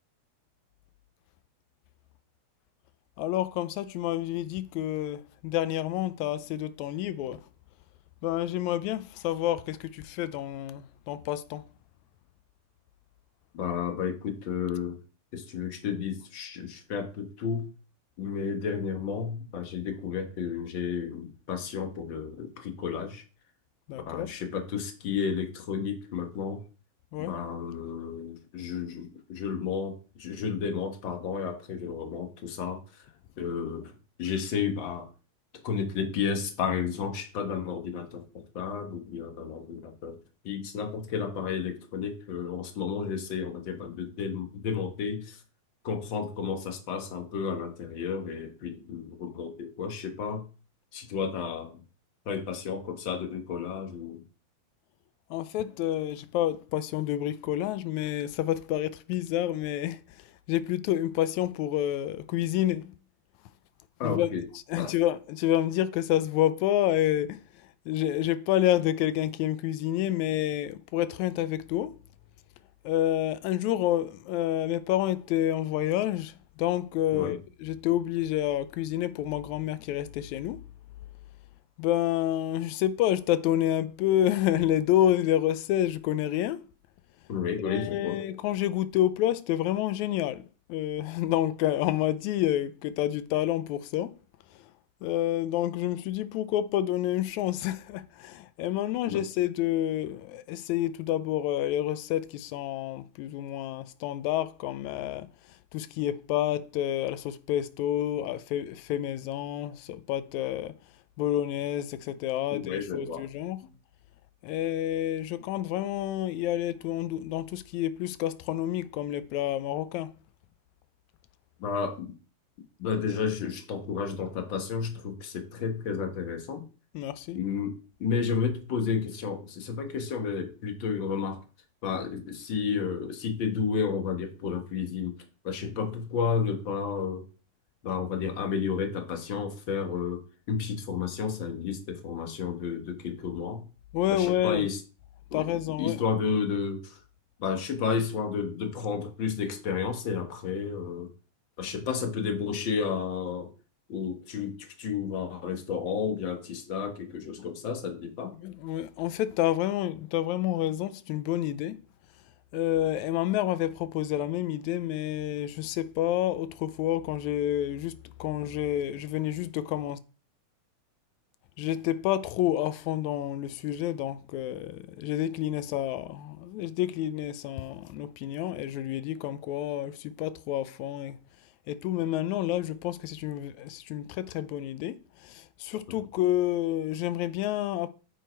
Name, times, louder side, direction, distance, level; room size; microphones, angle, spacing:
voice 1, 3.2-7.4 8.2-11.6 23.9-24.3 27.1-27.3 55.3-60.0 60.5-62.9 64.0-64.3 64.7-67.4 67.9-72.0 72.9-80.6 81.8-86.6 87.6-90.4 90.7-94.2 95.0-105.3 105.7-110.7 111.2-113.6 114.4-120.1 126.9-127.4 143.9-144.7 145.3-146.0 158.4-161.8 162.5-170.0 171.6-181.2 181.7-187.9, left 13 dB, 85° left, 1.9 m, -29 dB
voice 2, 13.5-15.0 15.3-17.7 18.2-23.2 24.1-26.6 27.2-33.0 33.4-33.9 34.2-35.1 35.6-40.2 40.4-45.4 45.8-50.5 50.9-51.8 52.3-54.2 64.0-64.4 64.8-64.9 77.1-77.4 87.3-88.2 99.1-99.2 112.5-113.2 121.6-122.1 122.8-126.7 127.3-131.4 131.8-135.2 135.4-137.2 137.8-140.2 140.5-143.6 144.1-144.8 145.3-145.5 145.8-147.0 147.4-151.1 151.6-153.5 153.9-158.3, left 6 dB, 50° left, 1.9 m, -32 dB
9.1 x 4.6 x 4.5 m
omnidirectional pair, 3.3 m